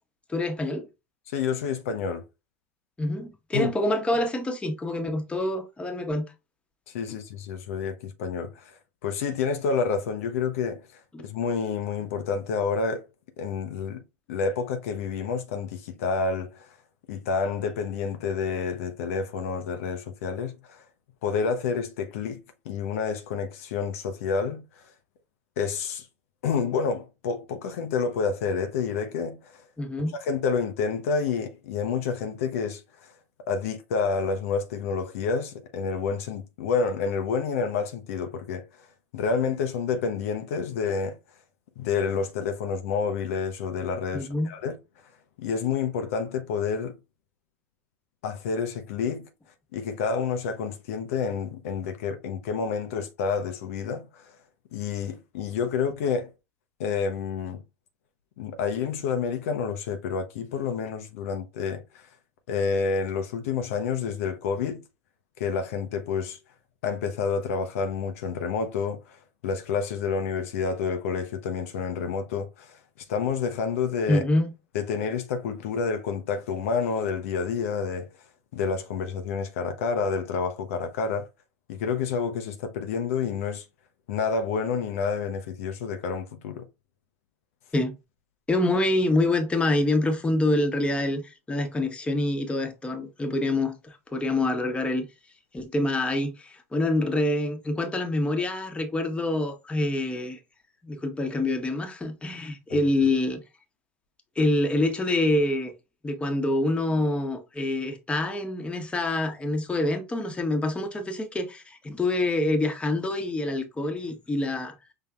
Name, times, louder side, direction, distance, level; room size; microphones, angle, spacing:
voice 1, 0.3-0.9 3.0-6.3 7.1-7.2 11.1-11.3 29.8-30.1 44.1-44.5 74.1-74.5 87.7-87.9 88.5-95.1 95.5-100.4 100.8-103.4 104.4-105.7 106.0-114.7, left 2 dB, 15° left, 1.1 m, -26 dB
voice 2, 1.3-2.2 3.5-3.7 6.9-13.0 13.4-14.0 14.3-16.7 17.1-20.8 21.2-24.8 25.6-26.1 26.4-29.6 30.1-33.1 33.5-38.9 39.1-41.2 41.8-44.8 45.4-47.0 48.2-49.3 49.7-54.4 54.7-56.3 56.8-57.6 58.4-62.1 62.5-64.8 65.4-66.4 66.8-69.2 69.4-74.2 74.7-78.1 78.5-81.3 81.7-83.7 84.1-86.7 102.7-102.8, left 5 dB, 65° left, 0.7 m, -29 dB
5.5 x 3.2 x 2.4 m
figure-of-eight pair, 80°, 8 cm